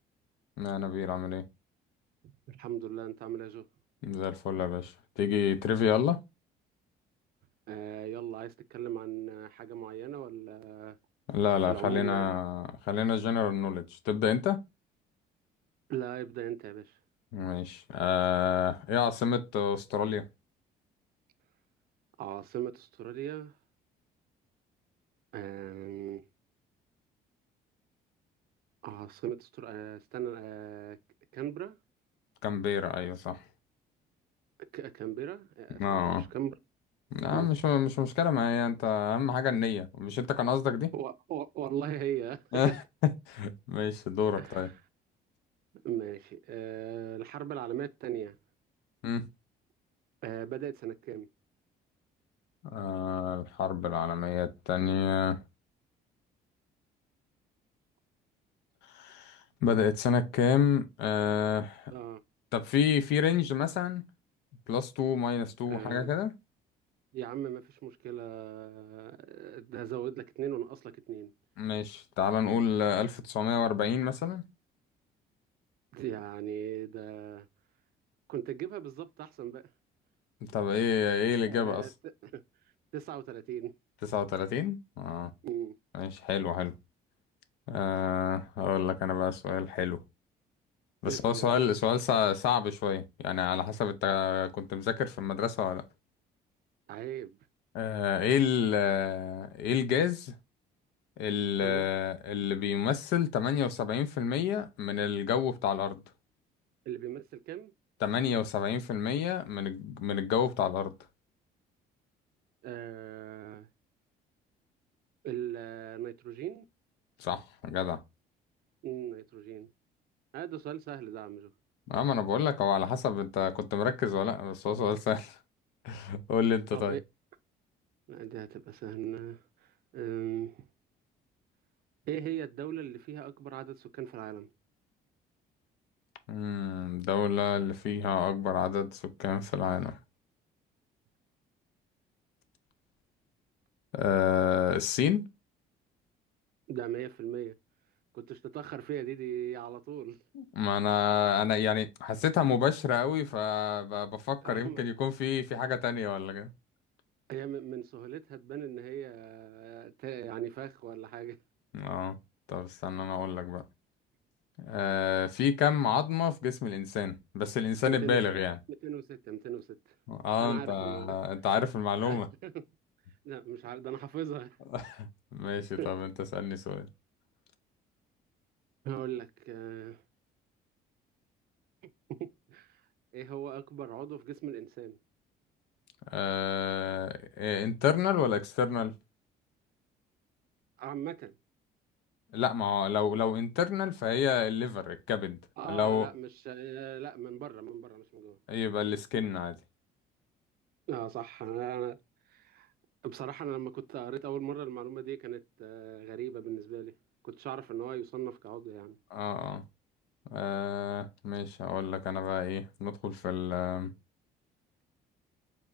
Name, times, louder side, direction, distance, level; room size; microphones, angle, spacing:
voice 1, 0.6-1.4 4.0-6.2 11.3-14.6 17.3-20.3 32.4-33.4 35.8-36.2 37.1-40.9 42.5-44.7 49.0-49.3 52.7-55.4 58.9-61.9 62.5-64.0 64.7-66.3 71.6-74.4 80.4-81.9 84.1-85.3 86.0-86.7 87.7-90.0 91.0-95.8 97.7-100.3 101.2-106.0 108.0-110.9 117.2-118.0 121.9-125.4 125.8-127.0 136.3-140.0 143.9-145.2 150.3-156.5 161.7-162.2 162.5-163.6 164.6-168.6 170.1-172.3 174.7-175.1 175.3-176.9 186.1-188.9 192.3-195.4 195.7-196.1 198.5-199.6 209.1-209.6 210.3-213.9, left 8 dB, 85° left, 0.6 m, -29 dB
voice 2, 2.2-3.7 7.7-11.0 11.7-12.4 15.9-16.9 22.2-23.5 25.3-26.2 28.8-31.0 31.3-31.8 34.7-36.5 37.3-37.5 40.9-42.4 44.4-44.7 45.8-48.4 50.2-51.3 61.9-62.2 65.6-66.1 67.1-71.3 75.9-77.5 78.3-79.7 81.4-81.9 82.2-82.4 82.9-83.7 85.4-85.7 91.0-91.6 96.9-97.4 101.6-101.9 106.9-107.7 112.6-113.7 115.2-116.6 118.8-119.7 120.3-121.5 126.7-127.0 128.1-129.4 129.9-130.6 132.1-134.5 146.7-147.6 148.1-150.2 154.4-154.9 157.3-161.4 167.8-168.2 168.7-169.7 170.4-171.1 172.0-172.6 173.2-174.6 175.8-175.9 178.8-180.0 182.1-182.7 183.1-185.0 190.8-191.3 195.6-198.4 200.9-202.0 202.3-202.7 203.0-206.9 207.2-209.0, right 11 dB, 65° right, 0.5 m, -39 dB
4.9 x 3.5 x 2.5 m
cardioid pair, 110°, 17 cm